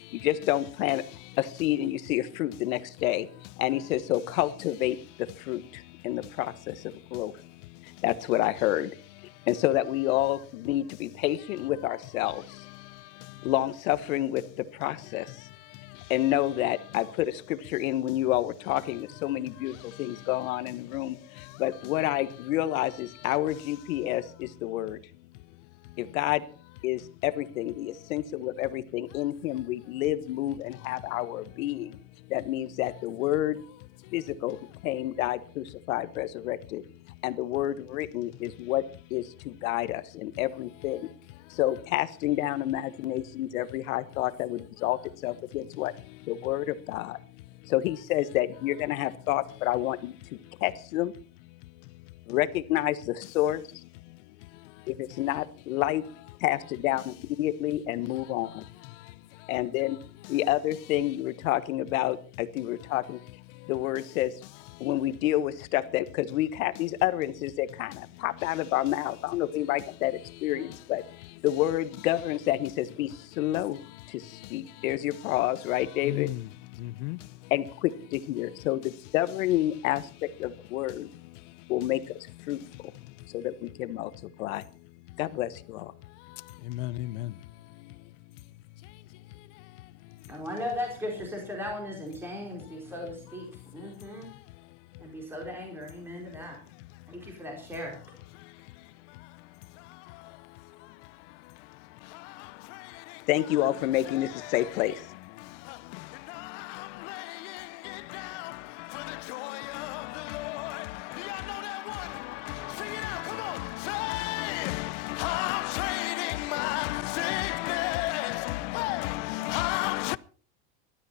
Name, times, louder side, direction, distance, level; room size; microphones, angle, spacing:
voice 1, 0.1-1.0 1.4-3.3 3.6-7.3 7.8-8.9 9.5-12.6 13.4-15.4 16.1-25.0 26.0-26.4 26.8-32.0 32.3-33.6 34.1-34.6 34.8-36.8 37.2-38.8 39.1-41.1 41.5-45.9 46.3-47.2 47.7-50.2 50.6-51.1 52.3-53.6 54.9-56.0 56.4-58.6 59.5-60.0 60.3-63.2 63.7-64.3 64.8-71.0 71.4-73.8 74.1-76.3 77.5-80.1 80.4-81.1 81.7-82.0 82.5-82.6 83.3-84.1 84.4-84.6 85.2-85.9 103.3-105.1, left 14 dB, 75° left, 1.5 m, -29 dB
voice 2, 76.0-76.4 77.0-77.2 86.7-86.9 87.2-87.3 107.1-107.2 108.1-108.5 108.9-110.9 111.2-112.1 112.4-120.2, left 20 dB, 60° left, 0.8 m, -31 dB
voice 3, 90.3-94.3 95.0-96.6 97.1-98.0, left 1 dB, 5° right, 4.5 m, -37 dB
19.0 x 13.0 x 4.3 m
supercardioid pair, 160°, 41 cm